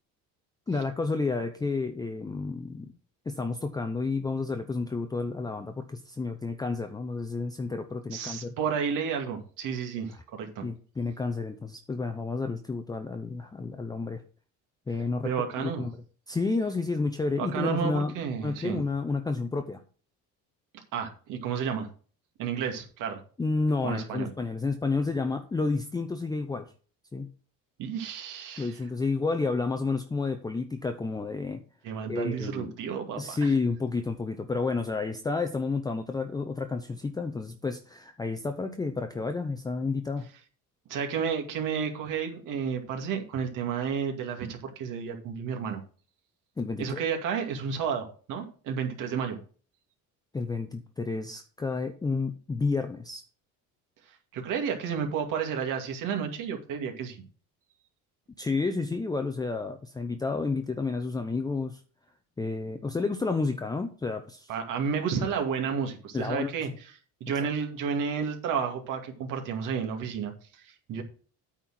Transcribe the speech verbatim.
Da la casualidad de que eh, estamos tocando y vamos a hacerle pues un tributo al- a la banda porque este señor tiene cáncer, ¿no? No sé si se enteró, pero tiene S- cáncer. Por ahí leí algo. Sí, sí, sí, Y correcto. tiene cáncer, entonces pues bueno, vamos a darle el tributo al, al, al- al hombre. Eh, no Pero recuerdo bien el bacano. nombre. Sí, no, sí, sí, es muy chévere. Y Bacano, tenemos hermano, una, porque una, ¿qué? sí. Una, una canción propia. Ah, ¿y cómo se llama? En inglés, claro. O No, en es en español. español. Es en español, se llama Lo distinto sigue igual, ¿sí? Lo Ish, distinto sigue igual y habla más o menos como de política, como de... qué man tan eh, disruptivo, papá. sí, un poquito, un poquito. Pero bueno, o sea, ahí está, estamos montando otra, otra cancioncita, entonces pues ahí está para que, para que vaya, está invitado. ¿Sabe qué me, qué me coge, eh, parce, con el tema de, de la fecha? Porque ese día cumple mi hermano. El Eso que veintitrés. día cae es un sábado, ¿no? El veintitrés de mayo. El veintitrés cae un viernes. Yo creería que se me puedo aparecer allá. Si es en la noche, yo creería que sí. Sí, sí, sí, igual, o sea, está invitado, invite también a sus amigos. Eh, a usted le gusta la música, ¿no? O sea, pues A, a mí me gusta la buena música. Usted la sabe buena que música. yo en Exacto. el, yo en el trabajo para que compartíamos ahí en la oficina, yo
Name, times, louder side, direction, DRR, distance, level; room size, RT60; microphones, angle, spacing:
voice 1, 0.7-2.8 3.3-8.5 10.6-14.2 14.9-15.3 15.6-16.0 16.3-18.2 18.4-19.8 23.4-26.7 27.1-27.3 28.6-31.6 32.1-32.7 33.2-40.3 46.6-47.0 50.3-53.2 58.4-61.8 62.4-64.5 66.1-66.5, left 3 dB, 10° left, 7 dB, 0.6 m, -30 dB
voice 2, 8.1-10.7 15.2-15.9 17.4-18.8 20.7-21.9 22.4-23.2 23.8-24.3 27.8-28.8 31.8-33.5 40.9-45.8 46.8-49.4 54.1-57.2 64.5-66.9 67.2-71.0, right 6 dB, 65° right, 4 dB, 2.4 m, -31 dB
8.9 x 4.4 x 7.5 m, 0.39 s
cardioid pair, 135°, 35 cm